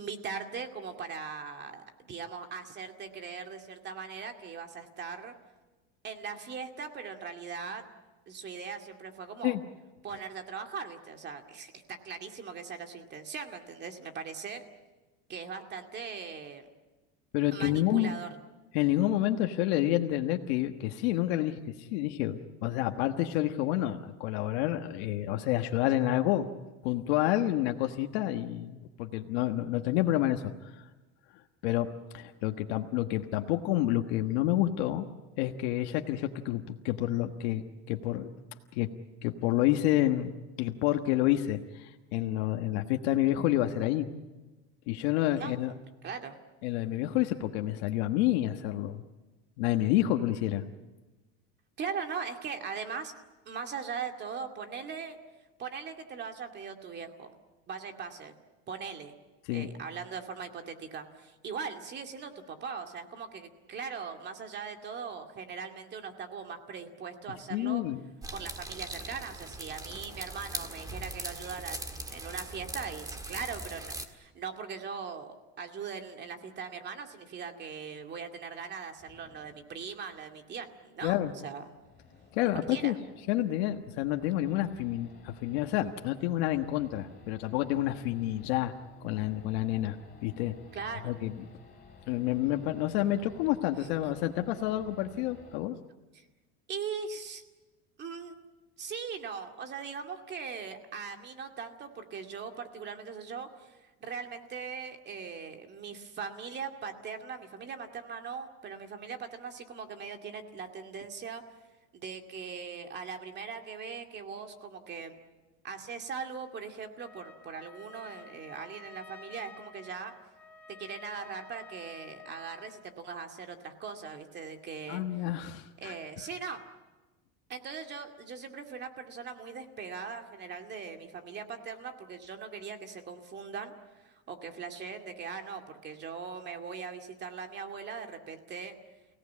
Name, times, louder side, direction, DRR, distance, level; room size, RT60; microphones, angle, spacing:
voice 1, 0.0-5.3 6.0-7.8 8.3-9.6 10.0-14.6 15.3-16.7 17.5-18.3 45.4-45.6 46.0-46.3 51.8-53.1 53.5-55.2 55.6-57.3 57.7-58.3 58.7-59.1 59.5-67.8 68.3-81.6 82.5-83.0 90.7-91.1 93.8-93.9 96.7-97.4 98.0-98.4 98.8-111.4 111.9-115.2 115.6-120.1 120.7-125.0 125.8-126.6 127.5-138.7, right 6 dB, 30° right, 5 dB, 2.3 m, -40 dB
voice 2, 17.3-18.1 18.7-26.5 26.8-30.8 31.6-31.9 32.1-35.0 35.4-38.3 38.7-38.9 39.2-40.3 40.6-44.1 44.9-45.7 46.6-49.0 49.6-50.6 59.5-59.7 67.5-68.0 81.0-81.3 82.3-82.9 83.3-88.7 89.0-90.0 90.2-90.5 91.0-91.5 92.1-95.7 124.9-125.9, left 14 dB, 75° left, 5 dB, 1.4 m, -29 dB
sound 1, 68.2-74.1, right 2 dB, 10° right, 1.7 m, -40 dB
Race car auto racing / Idling / Accelerating revving vroom, 79.0-95.6, left 4 dB, 25° left, 7.3 m, -55 dB
Trumpet, 117.0-122.9, left 5 dB, 5° left, 3.4 m, -51 dB
29.5 x 17.5 x 8.5 m, 1.2 s
supercardioid pair, 140°, 32 cm